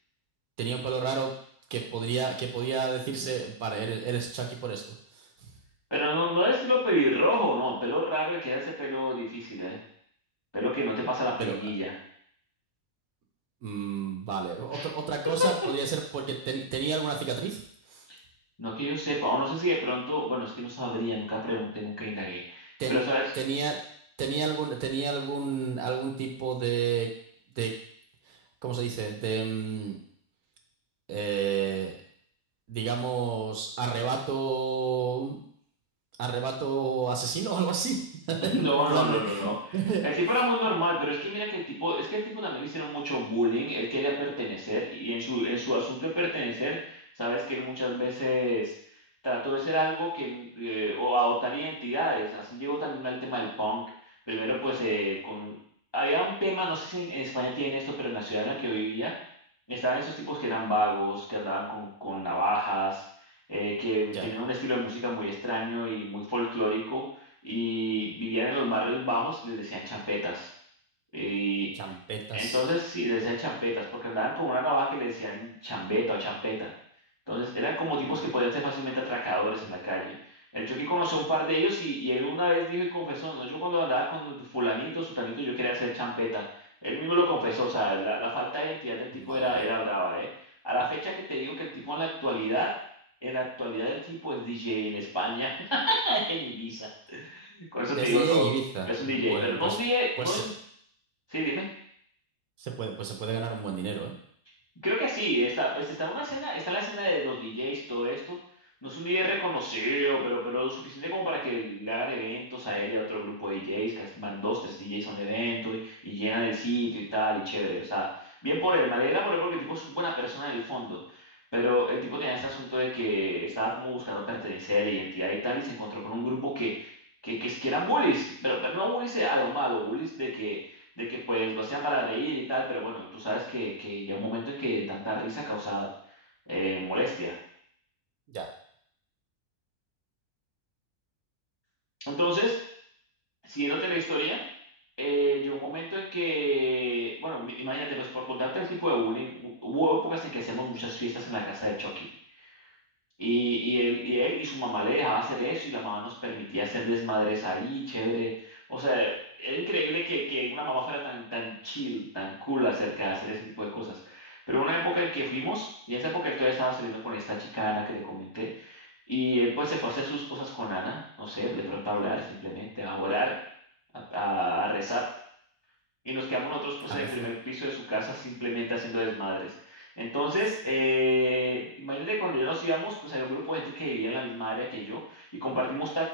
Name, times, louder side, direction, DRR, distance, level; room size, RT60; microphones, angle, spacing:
voice 1, 0.6-1.3 1.7-5.3 11.4-11.6 13.6-17.6 17.9-18.0 22.8-23.0 23.3-23.8 24.2-27.1 27.6-27.7 28.3-30.0 31.1-32.0 32.7-35.4 36.2-38.0 38.3-40.0 64.1-64.3 71.7-72.6 89.1-89.6 97.9-99.8 100.2-100.4 102.6-104.1 138.3-138.5 176.9-177.3, right 6 dB, 80° right, 3 dB, 1.4 m, -31 dB
voice 2, 5.9-9.8 10.5-11.9 14.7-14.9 15.4-15.5 18.6-23.3 38.4-39.5 40.0-48.7 49.2-53.8 54.3-55.5 55.9-59.1 59.7-63.0 63.5-67.0 67.4-70.5 71.1-71.7 72.3-76.7 77.3-80.1 80.5-86.4 86.8-90.3 90.6-92.7 93.2-98.5 98.9-100.5 101.3-101.7 104.8-108.4 108.8-126.9 127.2-135.9 136.5-137.4 142.1-142.6 143.4-144.4 145.0-152.1 153.2-173.3 174.1-175.1 176.0-186.0, equal, 15° left, -6 dB, 1.9 m, -29 dB
4.7 x 4.2 x 5.8 m, 0.63 s
omnidirectional pair, 1.5 m